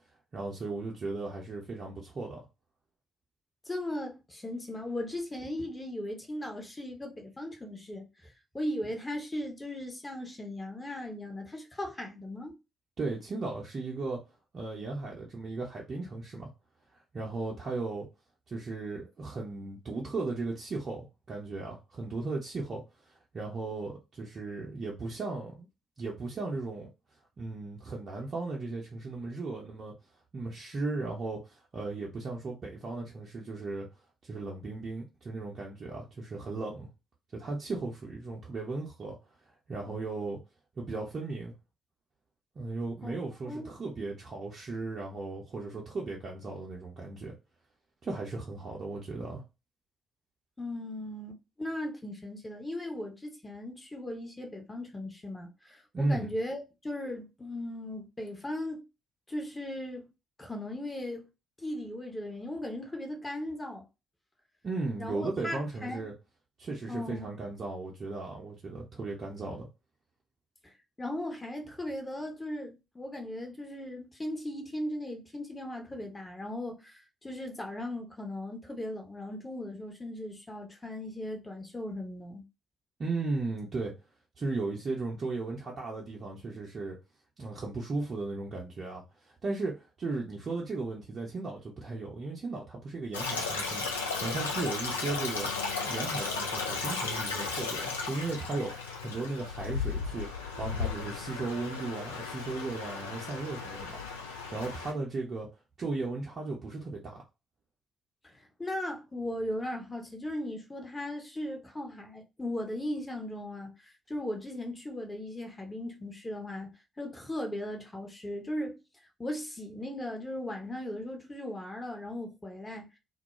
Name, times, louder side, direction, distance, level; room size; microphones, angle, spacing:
voice 1, 0.3-2.4 13.0-14.2 14.5-16.5 16.9-18.1 18.5-22.8 23.1-25.7 26.0-26.9 27.4-29.9 30.3-33.9 34.2-36.9 37.3-39.2 39.7-40.4 40.8-41.5 42.6-47.3 48.0-49.4 55.9-56.3 64.6-66.1 66.6-69.7 83.0-83.9 84.4-87.0 87.4-95.5 95.8-98.7 99.0-104.0 104.3-105.5 105.8-107.2, right 3 dB, 40° right, 0.6 m, -36 dB
voice 2, 3.7-12.5 43.0-43.2 43.5-43.7 50.6-58.8 59.3-60.0 60.4-61.3 61.6-63.8 65.0-66.0 66.9-67.3 70.6-70.7 71.0-82.4 108.2-116.7 117.0-118.8 119.2-122.9, left 1 dB, 20° left, 0.8 m, -38 dB
Stream, 93.1-104.9, left 4 dB, 80° left, 0.3 m, -35 dB
2.3 x 2.1 x 2.9 m
figure-of-eight pair, 40°, 0 cm